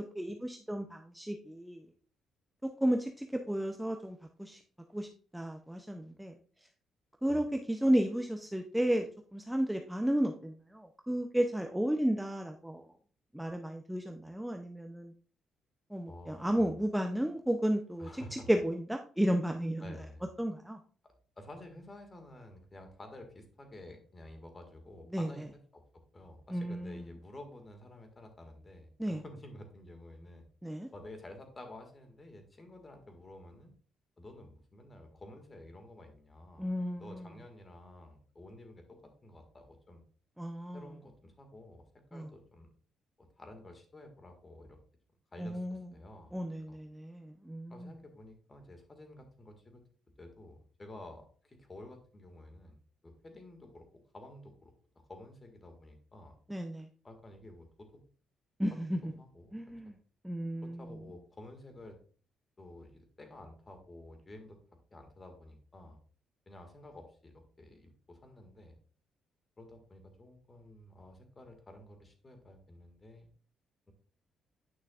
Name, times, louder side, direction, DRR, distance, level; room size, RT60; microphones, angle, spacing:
voice 1, 0.0-1.8 2.8-4.6 4.9-5.1 5.3-6.3 7.2-9.1 9.3-12.9 13.3-15.1 15.9-19.9 20.4-20.8 25.1-25.3 26.5-27.0 29.0-29.2 30.6-30.9 36.6-37.3 40.4-40.8 42.1-42.3 45.4-45.9 46.3-47.9 56.5-56.9 58.6-59.1 59.5-59.9 60.2-60.8, equal, 5° right, 4 dB, 0.6 m, -33 dB
voice 2, 16.1-16.7 18.0-18.5 19.8-20.3 21.0-25.8 26.1-30.4 30.9-33.7 34.2-36.7 37.0-40.0 40.7-42.7 43.2-44.8 45.3-46.3 46.7-46.8 47.7-49.8 50.2-54.7 55.1-56.4 57.0-58.0 59.0-59.7 60.6-62.0 62.6-64.6 64.9-66.0 66.5-68.7 69.6-73.3 73.9-74.0, left 1 dB, 25° left, 5 dB, 1.9 m, -51 dB
9.2 x 6.2 x 2.4 m, 0.42 s
cardioid pair, 90°, 0 cm